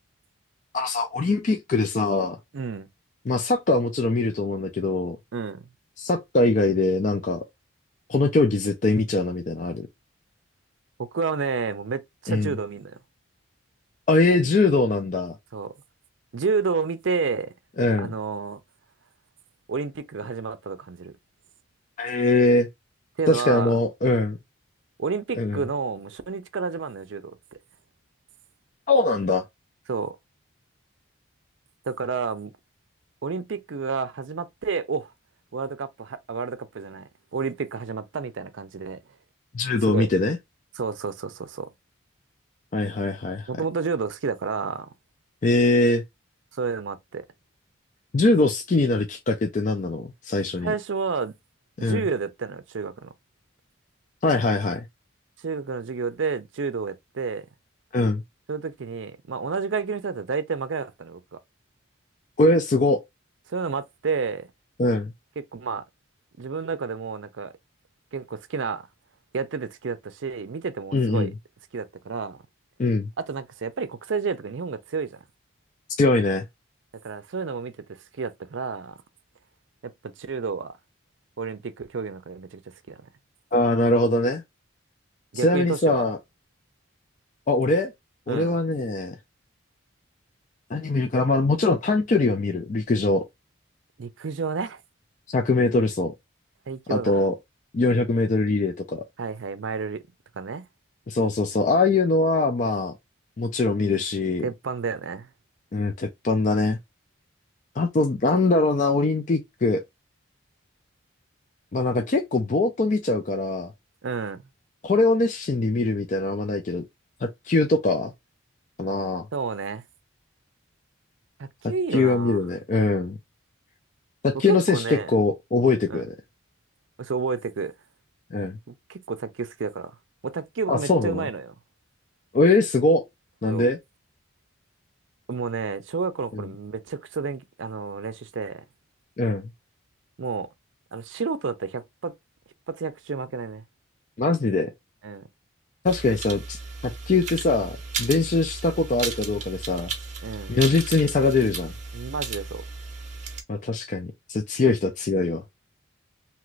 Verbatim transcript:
あのさ、オリンピックでさ、うん、まあサッカーはもちろん見ると思うんだけど、うん。サッカー以外でなんか、この競技絶対見ちゃうなみたいなのある？僕はね、もうめっちゃ柔うん。道見んのよ。あ、えー、柔道なんだ。そう。柔道を見て、あうん。のーオリンピックが始まったと感じる。えっていうー、の確かにあは、の、うん、オリンピックうん。のもう初日から始まるのよ、柔道って。そうなんだ。そう。だから、オリンピックが始まって、お、ワールドカップは、ワールドカップじゃない。オリンピック始まったみたいな感じで、柔道すごい。見てね。そうそうそうそうそう。はいはいはいもともはい。と柔道好きだから、えそういうのもあって。ー、柔道好きになるきっかけって何なの最初最に？初は授業うん。でやってたのよ、中学の。はいはいはい。中学の授業で柔道をやって、うん。その時に、まあ同じ階級の人だったら大体負けなかったのよ、僕が。これすご。そういうのもあって、うん。結構まあ、自分の中でもなんか、結構好きな、やってて好きだったし、見ててもすごいうんうん。好きだったから、うん。あとなんかさ、やっぱり国際試合とか日本が強いじゃん。強いね。だからそういうのも見てて好きだったから、やっぱ柔道はオリンピック競技の中でめちゃくちゃ好きだね。ああ、なるほどね。ちなみに逆にトシは？さ、あ、俺俺はうん。ね、何見るかな、まあもちろん短距離は見る。陸上。陸上ね。ひゃくメートル走。最強だ。あと、よんひゃくメートルリレーとか。はいはい、マイルリとかね。そうそうそう。ああいうのは、まあ、もちろん見るし、鉄板だよね。うん、鉄板だね。あと、なんだろうな、オリンピック。まあなんか結構ぼーっと見ちゃうから、うん。これを熱心に見るみたいなのはあんまないけど、卓球とかかな。そうね。卓球いいよ卓球は見るな。ね。うん。卓球の僕結選手結構ね、構覚えてくよね。うん。そう覚えてく。うん。結構卓球好きだから。もう卓球僕あ、めっちゃうまいそうなの？のよ。えー、すごっ。なんそで？う。もうね、小学校の頃うん。めちゃくちゃ練あの練習して、うん。もう、あの、素人だったらひゃく発、一発百中負けないね。マジで？うん。確かにさ、卓球ってさ、練習したことあるかどうかでさ、う如実に差が出るじゃん。ん。マジでそう。まあ確かに。それ強い人は強いわ。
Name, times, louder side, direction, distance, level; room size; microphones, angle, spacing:
voice 1, 0.7-2.4 3.3-5.2 6.0-7.4 8.1-9.9 12.3-12.5 14.1-15.3 17.8-18.1 22.0-22.7 23.3-24.4 25.3-25.6 28.9-29.4 39.5-40.4 42.7-43.5 45.4-46.0 48.1-50.7 51.8-52.0 54.2-54.8 57.9-58.2 62.4-63.0 64.8-65.1 70.9-71.3 72.8-73.1 76.0-76.4 83.5-84.4 85.3-86.2 87.5-87.9 88.3-89.1 90.7-93.2 95.3-96.1 96.9-97.3 97.7-99.0 101.1-102.9 103.4-104.5 105.7-106.8 107.8-109.8 111.7-113.7 114.8-116.8 117.2-118.1 118.8-119.2 121.9-123.2 124.2-126.1 128.3-128.6 130.7-131.3 132.3-133.0 133.4-133.8 139.2-139.5 144.2-144.7 145.8-149.9 150.5-151.7 153.5-155.4, left 2 dB, 40° left, 0.4 m, -22 dB
voice 2, 2.5-2.9 5.3-5.6 11.1-13.0 15.5-15.7 16.3-17.5 18.0-18.6 19.7-21.1 23.2-23.7 25.0-27.4 29.9-30.1 31.9-32.5 33.2-35.1 35.5-39.0 39.9-40.1 40.8-41.7 43.5-44.9 46.5-47.2 50.6-51.3 51.8-53.1 55.4-57.5 58.5-61.4 63.5-64.5 65.5-65.8 66.4-67.5 68.1-68.8 69.3-71.3 71.7-72.4 73.2-75.1 77.0-77.7 78.2-78.9 79.8-80.7 81.4-82.6 82.9-83.0 85.3-86.1 88.3-88.5 94.0-94.8 96.7-97.2 99.2-100.0 100.3-100.6 104.4-105.3 114.0-114.4 119.3-119.8 121.4-122.4 124.5-125.1 125.9-126.0 127.0-127.7 128.7-129.9 130.2-131.5 133.5-133.7 135.3-138.6 140.2-140.5 140.9-142.1 142.7-143.6 145.0-145.2 150.2-150.6 151.9-152.6 154.7-154.8, right 5 dB, 70° right, 0.5 m, -30 dB
sound 1, 145.9-153.4, right 5 dB, 35° right, 0.7 m, -35 dB
2.9 x 2.5 x 3.0 m
head